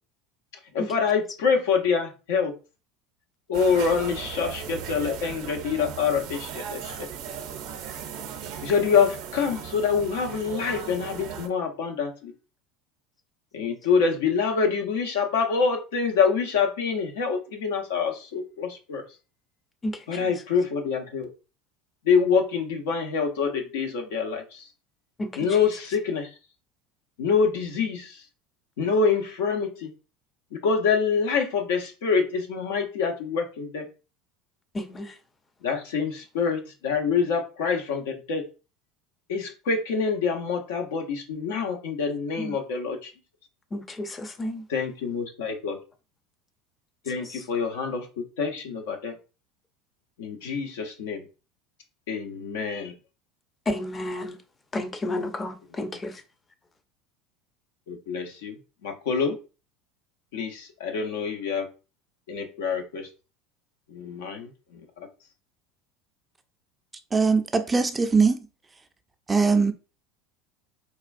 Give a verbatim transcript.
And Father, I pray for their health. Oh, Ronnie Shash, get your Engredira Aradish. You said you have come so that we have life and have it more abundantly. And you told us, beloved, you wish above all things that we shall be in health, even as our soul prospers. Okay. But I pray for their health. They walk in divine health all the days of their lives. Okay, no Jesus. Sickness, no disease, no infirmity. Because the life of the Spirit is mighty at work in them. Amen. That same Spirit that raised up Christ from the dead is quickening their mortal bodies now in the name of the Lord Jesus. In Jesus' name. Thank you, Most High God. Thank Jesus. You for your hand of protection over them. In Jesus' name. Amen. Amen. Thank you, man of God. Thank you. God bless you. Makolo, please, I don't know if you have any prayer request in your mind, in your heart. Um, a blessed evening. Um,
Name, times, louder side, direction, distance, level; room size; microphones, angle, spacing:
voice 1, 0.7-2.5 3.5-7.1 8.6-12.3 13.5-19.0 20.1-21.3 22.0-24.7 25.4-26.3 27.2-28.2 28.8-29.9 30.5-33.8 35.6-38.4 39.3-43.1 44.7-45.8 47.0-48.1 48.4-49.1 50.2-51.3 52.1-52.9 57.9-59.4 60.3-61.7 62.3-63.1 63.9-65.1, left 5 dB, 75° left, 0.7 m, -26 dB
sound 1, 3.5-11.5, right 8 dB, 60° right, 0.6 m, -37 dB
voice 2, 19.8-20.3 25.2-25.6 34.7-35.2 42.4-42.6 43.7-44.7 47.2-47.4 53.7-54.4 54.7-56.2, left 1 dB, 20° left, 0.6 m, -32 dB
voice 3, 67.1-68.5 69.3-69.7, right 4 dB, 20° right, 0.4 m, -21 dB
4.3 x 2.3 x 2.5 m
hypercardioid pair, 75°, 0 cm